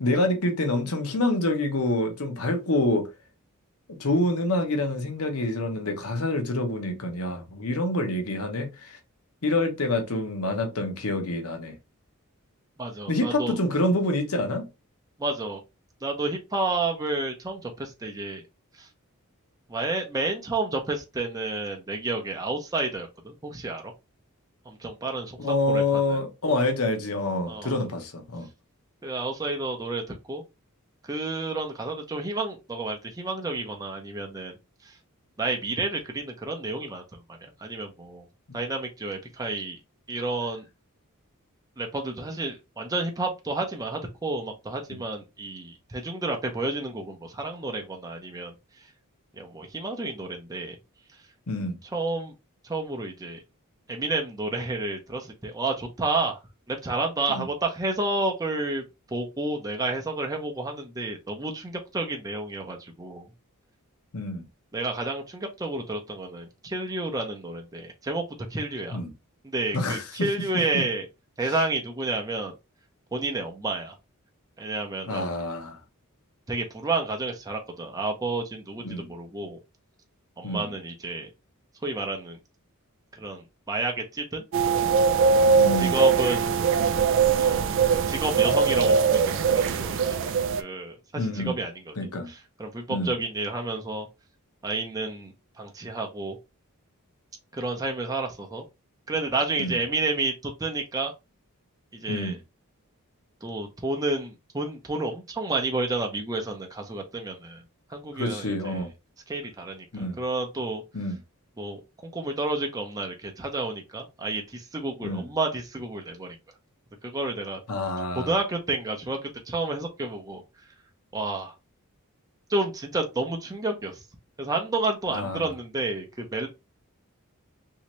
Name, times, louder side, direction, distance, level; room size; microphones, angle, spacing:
voice 1, 0.0-3.1 4.0-9.0 9.4-11.7 13.1-14.7 25.4-28.5 51.5-51.8 57.3-57.4 64.1-64.4 68.9-69.1 69.7-70.3 70.7-70.8 75.1-75.8 78.8-79.1 80.4-80.7 85.5-86.0 91.1-91.6 92.0-92.3 92.9-93.1 99.6-99.8 102.1-102.4 108.1-108.9 109.9-110.2 110.9-111.2 115.0-115.3 117.7-118.3 125.1-125.5, left 2 dB, 75° left, 0.9 m, -27 dB
voice 2, 12.8-13.6 15.2-15.6 16.0-18.4 18.8-18.9 19.7-23.9 24.7-26.2 27.5-27.8 29.0-30.4 31.0-34.6 34.8-35.0 35.4-38.3 38.5-39.8 40.1-40.6 41.8-48.5 49.3-50.8 51.9-52.3 52.6-53.4 53.9-56.4 56.7-58.8 59.1-63.3 64.7-68.2 68.5-69.0 69.4-71.1 71.4-72.5 73.1-73.9 74.6-75.3 76.5-79.6 80.4-81.3 81.8-82.4 83.1-84.4 85.8-86.5 87.4-91.9 92.3-94.1 94.6-96.4 97.5-98.6 99.1-101.1 102.0-102.4 103.4-107.6 107.9-108.9 109.3-110.8 111.6-116.4 117.0-117.6 118.2-120.4 121.1-121.5 122.5-124.0 124.4-126.5, right 2 dB, 15° right, 0.6 m, -30 dB
sound 1, 84.5-90.6, right 5 dB, 60° right, 0.4 m, -21 dB
3.1 x 2.8 x 3.0 m
head